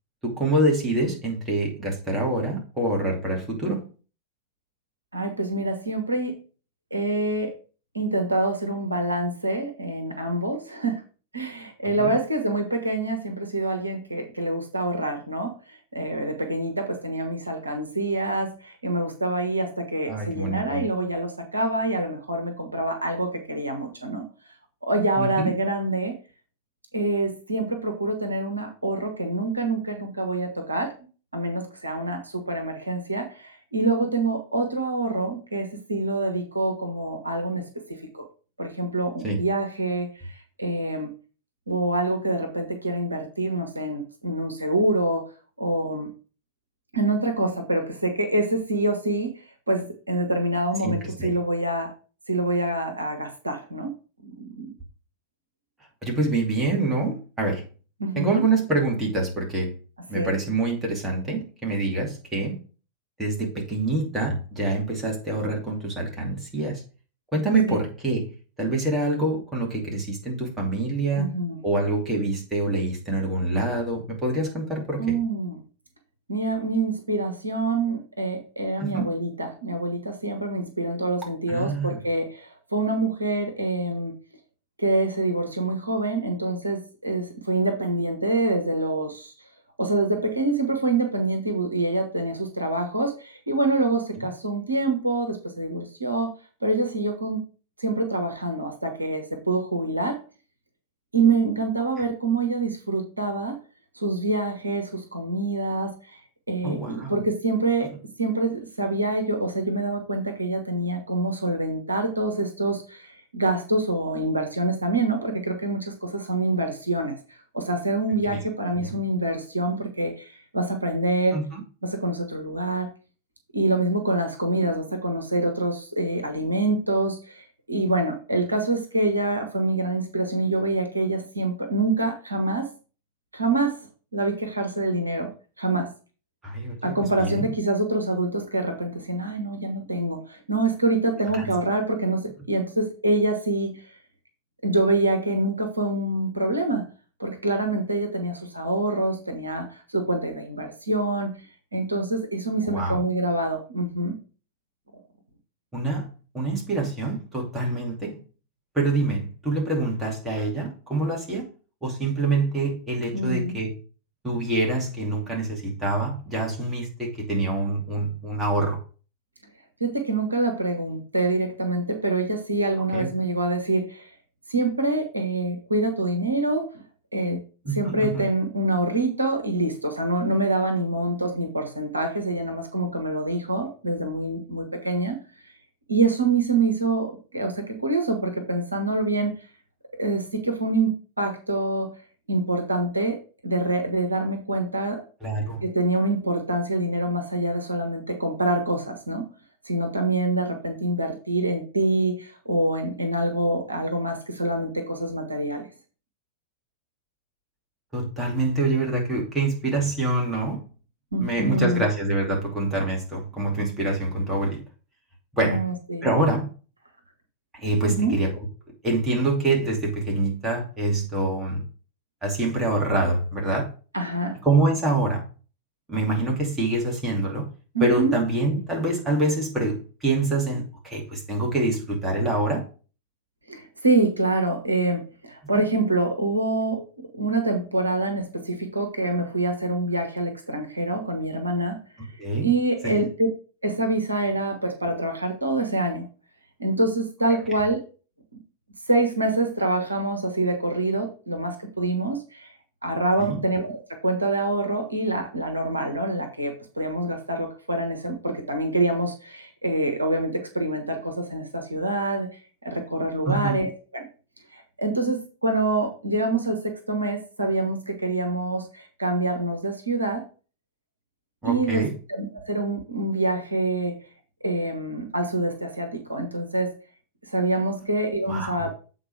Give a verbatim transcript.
¿Tú cómo decides entre gastar ahora o ahorrar para el futuro? Ay, pues mira, siempre he intentado hacer un balance en ambos. Eh, la Ujú, verdad es que desde muy pequeña siempre he sido alguien que, que le gusta ahorrar, ¿no? Eh, de pequeñita pues tenía mis alcancías y me gustaba ahí hasta que ay, se qué llenara y bonito. luego ya lo sacaba y a lo mejor me compraba algo que quería mucho, ¿no? O ya ahora de Ujú, grande, eh, siempre procuro tener un ahorro que nunca, nunca, nunca voy a tocar, a menos que sea una súper emergencia. Y luego tengo otro ahorro que ese sí lo dedico como a algo en específico. Por ejemplo, un sí, viaje, em, o algo que de repente quiera invertir, no sé, en, en un seguro o en otra cosa, pero que sé que ese sí o sí, pues en determinado siempre momento está sí ahí. lo voy a, sí lo voy a, a gastar, ¿no? Oye, pues muy bien, ¿no? A ver, tengo Ujú, algunas preguntitas porque me así es. parece muy interesante que me digas que desde pequeñita ya empezaste a ahorrar con tus alcancías. Cuéntame Sí. por qué. Tal vez era algo con lo que creciste en tu familia Ujú. o algo que viste o leíste en algún lado. ¿Me podrías contar por qué? Mm, mira, mi inspiración, eh, era mi Ujú. abuelita. Mi abuelita siempre me inspiró en todos los sentidos, Ah, porque fue una mujer, em, que se divorció muy joven, entonces, es fue independiente desde los o sea, desde pequeña siempre fue independiente y bu y ella tenía sus trabajos. Y bueno, luego se sí. casó un tiempo, después se divorció, pero ella siguió con siempre trabajando hasta que se pudo jubilar. Y me encantaba ver cómo ella disfrutaba sus viajes, sus comidas, Oh, eh, y wow. porque siempre siempre sabía yo, o sea, yo me daba cuenta que ella tenía cómo solventar todos estos gastos o inversiones también, ¿no? Porque creo que muchas cosas son inversiones. O sea, hacer un viaje para mí es una inversión porque vas a aprender, Ujú. vas a conocer otro lugar, y lo mismo con las comidas, vas a conocer otros, eh, alimentos. Y bueno, el caso es que ella fue mi gran inspiración y yo veía que ella siempre nunca, jamás, jamás la vi quejarse del dinero, jamás. Ay, A oye, pues comparación de bien. quizás otros adultos que de repente decían: "Ay, no, ya no tengo. No, es que ahorita tengo Ah, que sí. ahorrar porque no sé". Y entonces ella sí, yo veía que nunca fue un problema, porque claramente ella tenía sus ahorros, tenía su cuenta de inversión. Entonces, eso a mí se me quedó Wow. muy grabado. Ujú. Una una inspiración totalmente. Pero dime, ¿tú le preguntaste a ella cómo lo hacía? ¿O simplemente el hecho de Mm. que tuvieras que nunca necesitaba, ya asumiste que tenía un un un ahorro? Fíjate que nunca la pregunté directamente, pero ella sí alguna vez Okey. me llegó a decir: "Siempre, eh, cuida tu dinero, eh, Ujú, siempre ujú. ten un ahorrito y listo". O sea, no no me daba ni montos ni porcentajes, ella nada más como que me lo dijo desde muy muy pequeña. Y eso a mí se me hizo, que, o sea, qué curioso, porque pensándolo bien, eh, sí que fue un impacto importante de re de darme cuenta Claro. que tenía una importancia el dinero más allá de solamente comprar cosas, ¿no? Sino también de repente invertir en ti o en en algo algo más que solamente cosas materiales. Totalmente, oye, ¿verdad? Qué qué inspiración, ¿no? Me muchas Ujú. gracias, de verdad, por contarme esto, como tu inspiración con tu abuelita. Bueno, Oh, pero sí. ahora, eh, pues, te Ujú. quería co entiendo que desde pequeñita, esto, has siempre ahorrado, ¿verdad? Ajá. ¿Cómo es ahora? Me imagino que sigues haciéndolo, pero Ujú. también, tal vez, a veces pre piensas en: "Okey, pues tengo que disfrutar el ahora". Sí, claro. Eh, por Ujú. ejemplo, hubo una temporada en específico que me fui a hacer un viaje al extranjero con mi hermana Okey, y el sí. e esa visa era, pues, para trabajar todo ese año. Entonces, tal Okey. cual, seis meses trabajamos así de corrido, lo más que pudimos, ahorrábamos Sí, teníamos nuestra cuenta de ahorro y la la normal, ¿no? En la que, pues, podíamos gastar lo que fuera en ese porque también queríamos, eh, obviamente, experimentar cosas en esta ciudad, eh, recorrer ujú, lugares, bueno. Entonces, cuando llegamos al sexto mes, sabíamos que queríamos cambiarnos de ciudad y okey, decidimos hacer un un viaje, em, al sudeste asiático. Entonces, sabíamos que íbamos a guau,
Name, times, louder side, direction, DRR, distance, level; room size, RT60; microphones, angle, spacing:
voice 1, 0.2-3.8 11.8-12.1 20.1-20.8 25.2-25.5 39.2-39.4 50.8-51.3 56.0-57.6 58.2-59.7 60.1-62.6 63.2-66.8 67.3-68.3 68.6-71.3 71.6-75.2 78.8-79.1 81.5-82.0 94.2-94.3 106.6-107.2 118.3-118.4 118.8-118.9 121.3-121.6 136.4-136.9 137.2-137.5 141.4-141.5 152.7-153.0 155.7-156.1 156.3-158.2 158.7-161.5 161.8-163.7 164.2-168.8 172.9-173.1 177.7-178.3 195.2-195.6 207.9-210.6 211.2-214.6 215.3-215.6 216.0-216.5 217.5-218.3 218.8-221.6 222.2-223.7 224.4-225.2 225.9-227.5 227.8-232.6 235.5-235.6 242.2-242.5 242.8-243.1 253.2-253.4 263.3-263.6 271.4-271.9 278.3-278.7, right 2 dB, 10° right, -2 dB, 2.7 m, -25 dB
voice 2, 5.1-6.4 6.9-7.5 7.9-11.0 11.3-24.2 24.8-26.1 26.9-30.9 31.3-37.7 38.1-38.2 38.6-41.1 41.7-45.2 45.6-46.1 46.9-51.9 52.3-53.9 54.2-54.7 58.0-58.4 60.1-60.3 67.7-67.8 71.2-71.6 75.0-75.6 76.3-84.1 84.8-89.3 89.8-96.3 96.6-97.4 97.8-100.2 101.1-103.6 103.9-105.9 106.5-107.9 108.2-117.2 117.5-121.4 121.8-122.9 123.5-132.7 133.3-133.8 134.1-135.3 135.6-135.9 136.8-143.8 144.6-146.9 147.2-151.4 151.7-154.2 163.1-163.6 169.8-174.1 174.5-176.8 177.1-177.4 177.7-185.2 185.9-189.3 190.0-191.9 192.3-193.2 193.4-195.0 195.6-199.2 199.6-205.7 211.1-211.8 215.4-216.1 217.8-218.1 223.9-224.4 227.7-228.1 233.5-236.8 237.1-241.8 242.4-243.3 243.6-246.1 246.6-247.8 248.3-248.4 248.9-252.5 252.8-262.3 262.6-264.1 264.5-270.2 271.4-274.0 274.4-276.7 277.2-278.7, right 2 dB, 80° right, 5 dB, 1.1 m, -26 dB
7.8 x 3.9 x 4.8 m, 0.37 s
figure-of-eight pair, 90°, 0 cm